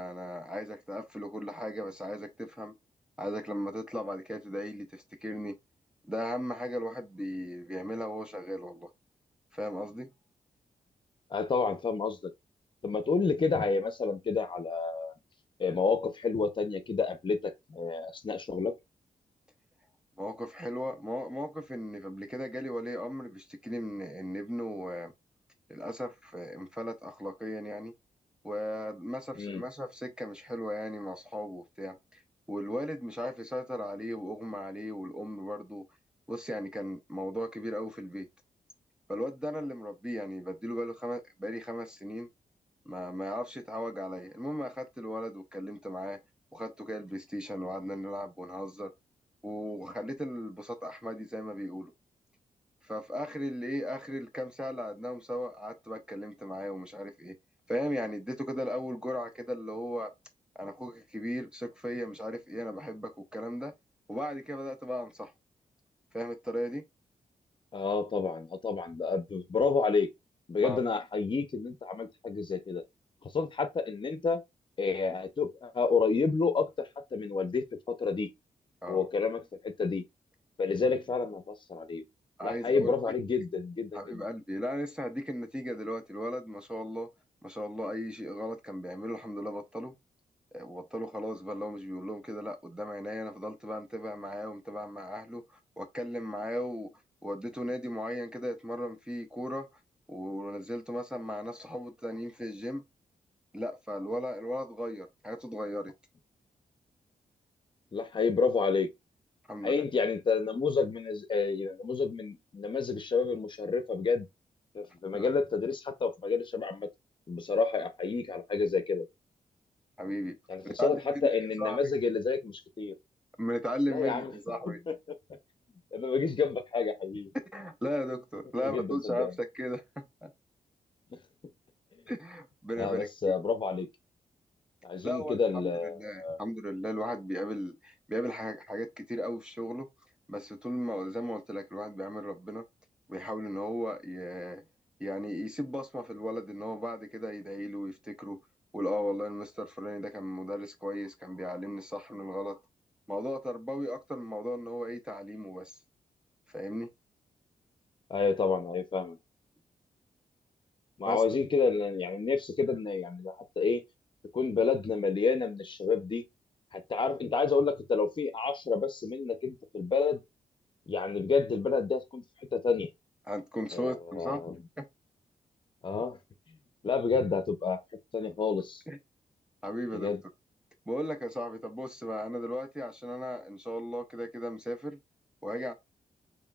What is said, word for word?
انا عايزك تقفل وكل حاجة، بس عايزك تفهم، عايزك لما تطلع بعد كده تدعي لي تفتكرني. ده اهم حاجة الواحد بي... بيعملها وهو شغال والله. فاهم قصدي؟ اه طبعا فاهم قصدك. طب ما تقول لي كده على مثلا كده على مواقف حلوة تانية كده قابلتك آه، أثناء شغلك. مواقف حلوة، مو- موقف ان قبل كده جالي ولي امر بيشتكي لي من ان ابنه آه، للاسف آه، انفلت اخلاقيا يعني، ومشى في امم. مشى في سكة مش حلوة يعني مع اصحابه وبتاع، والوالد مش عارف يسيطر عليه واغمى عليه، والام برضه. بص يعني كان موضوع كبير قوي في البيت. فالواد ده انا اللي مربيه يعني، بديله بقاله خمس بقالي خمس سنين، ما ما يعرفش يتعوج عليا. المهم اخدت الولد واتكلمت معاه، وخدته كده البلاي ستيشن وقعدنا نلعب ونهزر، وخليت البساط احمدي زي ما بيقولوا. ففي اخر اللي ايه اخر الكام ساعه اللي قعدناهم سوا، قعدت بقى اتكلمت معاه ومش عارف ايه، فاهم يعني، اديته كده الاول جرعه كده اللي هو انا اخوك الكبير، ثق فيا، مش عارف ايه، انا بحبك والكلام ده. وبعد كده بدات بقى انصحه. فاهم الطريقه دي؟ اه طبعا اه طبعا ده ب- برافو عليك بجد، اه. انا احييك ان انت عملت حاجه زي كده، خاصه حتى ان انت آه، هتبقى قريب له اكتر حتى من والديه في الفتره دي، هو اه. كلامك في الحته دي، فلذلك فعلا هتاثر عليه. لا عايز حقيقي اقول برافو عليك لك جدا جدا حبيب جدا. قلبي، لا انا لسه هديك النتيجه دلوقتي. الولد ما شاء الله، ما شاء الله، اي شيء غلط كان بيعمله الحمد لله بطله. آه، وبطله خلاص بقى، اللي هو مش بيقول لهم كده لا قدام عينيا. انا فضلت بقى متابع معاه ومتابع مع اهله، واتكلم معاه و- ووديته نادي معين كده يتمرن فيه كوره، ونزلته مثلا مع ناس صحابه التانيين في الجيم. لا فالولد الولد اتغير، حياته اتغيرت. لا حقيقي برافو عليك. الحمد حقيقي انت لله. يعني انت نموذج من الز- آه، يعني نموذج من نماذج الشباب المشرفه بجد في في الحمد مجال لله. التدريس حتى وفي مجال الشباب عامه. بصراحه احييك على حاجه زي كده، حبيبي يعني خاصه بتتعلم حتى مني ان يا صاحبي، النماذج اللي زيك مش كتير. بنتعلم لا يا عم منك يا صاحبي. انا ما باجيش جنبك حاجه يا حبيبي. لا يا دكتور، كتير لا ما جدا تقولش على صدقني. نفسك كده. ربنا لا يبارك بس فيك. برافو عليك. لا عايزين هو كده ال- الحمد لله، الحمد لله الواحد بيقابل بيقابل حاجات حاجات كتير قوي في شغله. بس طول ما زي ما قلت لك الواحد بيعمل ربنا، ويحاول ان هو ي... يعني يسيب بصمة في الولد، ان هو بعد كده يدعي له ويفتكره، ويقول اه والله المستر فلاني ده كان مدرس كويس، كان بيعلمني الصح من الغلط. موضوع تربوي اكتر من موضوع ان هو ايه تعليمه بس. فاهمني؟ اي طبعا اي فاهم. ما بس عاوزين كده ال- يعني نفسي كده ان يعني حتى ايه تكون بلدنا مليانه من الشباب دي. حتى عارف انت، عايز اقول لك انت لو في عشرة بس منك انت في البلد، يعني بجد البلد دي هتكون في حته تانيه. هتكون صوت صح؟ اه. آه. لا بجد هتبقى في حته تانيه خالص. حبيبي يا بجد. دكتور. بقول لك يا صاحبي، طب بص بقى، انا دلوقتي عشان انا ان شاء الله كده كده مسافر، وهاجي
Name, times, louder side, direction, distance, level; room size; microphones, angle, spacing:
voice 1, 0.0-2.7 3.2-5.6 6.1-8.9 9.5-10.1 20.2-25.1 25.7-27.9 28.4-32.2 32.5-35.9 36.3-38.3 39.1-42.3 42.9-46.2 46.5-48.9 49.4-51.9 52.8-57.4 57.7-60.1 60.6-63.7 64.1-65.3 66.1-66.8 70.6-70.8 78.8-79.1 82.4-83.1 83.9-87.1 87.4-89.9 90.5-95.4 95.8-96.9 97.2-99.7 100.1-102.8 103.5-105.9 109.5-109.8 115.1-115.3 120.0-120.4 120.8-121.3 121.6-121.9 123.4-124.8 127.5-130.3 132.1-133.3 135.0-139.9 140.3-142.6 143.1-144.6 145.0-148.4 148.7-152.6 153.1-155.8 156.5-156.9 161.1-161.2 173.3-174.4 174.8-174.9 178.9-179.0 179.6-180.1 180.9-185.0 185.4-185.7, equal, 5° right, 0.5 m, -36 dB
voice 2, 11.3-12.3 12.8-15.1 15.6-18.7 29.4-29.6 67.7-70.1 70.5-72.8 73.2-74.4 74.8-76.7 77.1-78.3 78.9-80.0 80.6-82.0 82.4-84.2 107.9-108.9 109.6-114.3 114.7-116.9 117.3-119.0 120.5-122.9 123.9-124.3 124.9-125.0 125.9-127.3 128.6-129.3 132.8-133.9 134.8-136.4 158.1-159.2 161.0-163.8 164.3-166.3 166.7-170.2 170.9-172.9 173.7-174.5 175.8-176.2 176.8-177.8 178.1-178.8 179.9-180.2, left 5 dB, 35° left, 0.7 m, -29 dB
4.9 x 3.1 x 2.3 m
wide cardioid pair, 155°, 14 cm